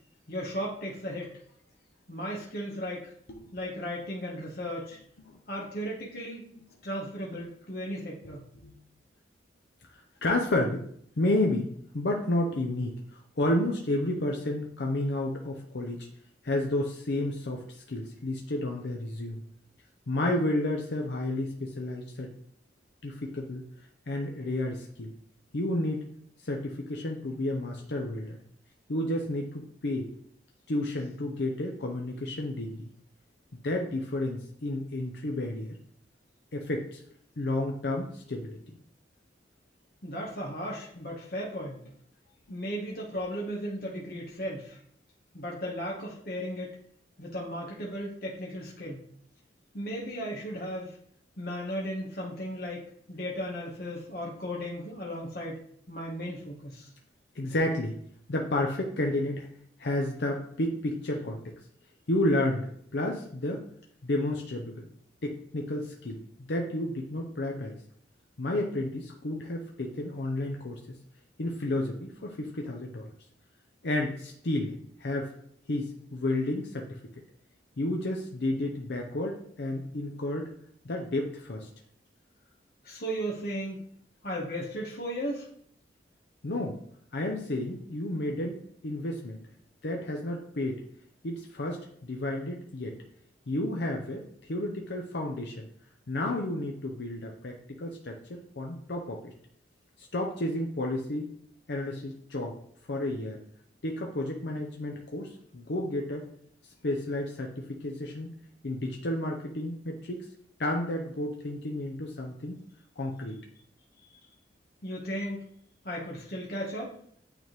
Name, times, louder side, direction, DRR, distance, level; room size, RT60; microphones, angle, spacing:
voice 1, 0.3-1.3 2.1-3.1 3.5-5.0 5.5-6.5 6.8-8.4 40.0-41.8 42.5-44.8 45.3-46.8 47.2-49.0 49.7-51.0 51.4-52.8 53.1-56.9 82.8-83.8 84.2-85.5 114.0-114.2 114.8-115.4 115.8-117.0, equal, 55° left, -3 dB, 1.1 m, -35 dB
voice 2, 10.2-10.8 11.2-11.7 11.9-16.0 16.4-17.6 17.9-19.4 20.1-22.3 23.0-23.6 24.1-25.1 25.5-26.0 26.4-28.4 28.9-30.1 30.7-32.9 33.6-35.8 36.5-37.0 37.4-38.6 42.5-42.6 57.4-57.9 58.3-59.5 59.8-61.4 62.1-62.6 62.9-63.6 64.0-64.9 65.2-66.2 66.5-67.8 68.4-70.8 71.4-73.0 73.8-74.7 75.0-75.3 75.7-76.9 77.8-80.5 80.8-81.7 86.4-86.8 87.1-88.6 88.8-89.4 89.8-90.8 91.2-93.0 93.5-95.7 96.1-99.3 100.1-101.3 101.7-102.5 102.9-103.4 103.8-106.3 106.8-108.3 108.6-110.2 110.6-112.6 113.0-113.4, left 1 dB, 70° left, 1 dB, 0.7 m, -31 dB
8.8 x 3.5 x 3.0 m, 0.64 s
head